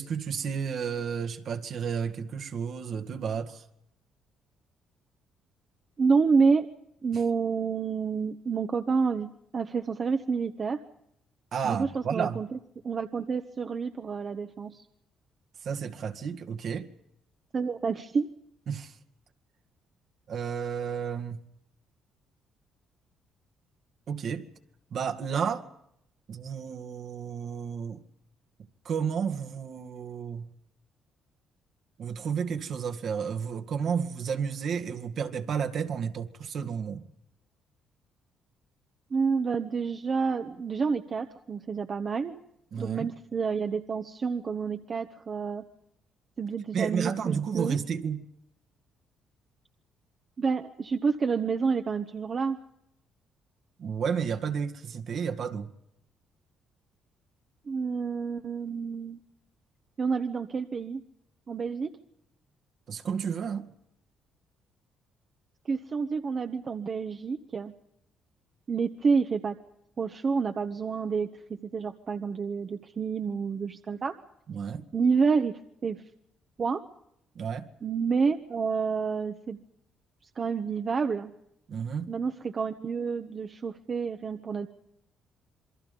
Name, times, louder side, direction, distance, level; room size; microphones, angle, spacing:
voice 1, 0.0-3.6 11.5-12.4 15.6-16.9 18.7-18.9 20.3-21.5 24.1-24.5 24.9-25.7 26.3-28.0 28.9-30.5 32.0-37.0 42.7-43.1 46.7-48.3 53.8-55.7 62.9-63.7 74.5-74.9 77.4-77.7 81.7-82.1, right 7 dB, 60° right, 2.1 m, -32 dB
voice 2, 6.0-6.7 7.0-10.8 11.6-12.6 12.8-14.8 17.5-18.3 39.1-42.3 42.8-45.6 46.4-47.8 50.4-52.6 57.7-59.2 60.0-61.0 61.5-61.9 65.6-67.7 68.7-69.6 70.0-74.1 74.9-75.5 75.8-76.0 76.6-76.8 77.8-79.6 80.3-81.3 82.1-84.7, right 5 dB, 45° right, 1.3 m, -29 dB
27.5 x 23.0 x 5.5 m
supercardioid pair, 60°, 0 cm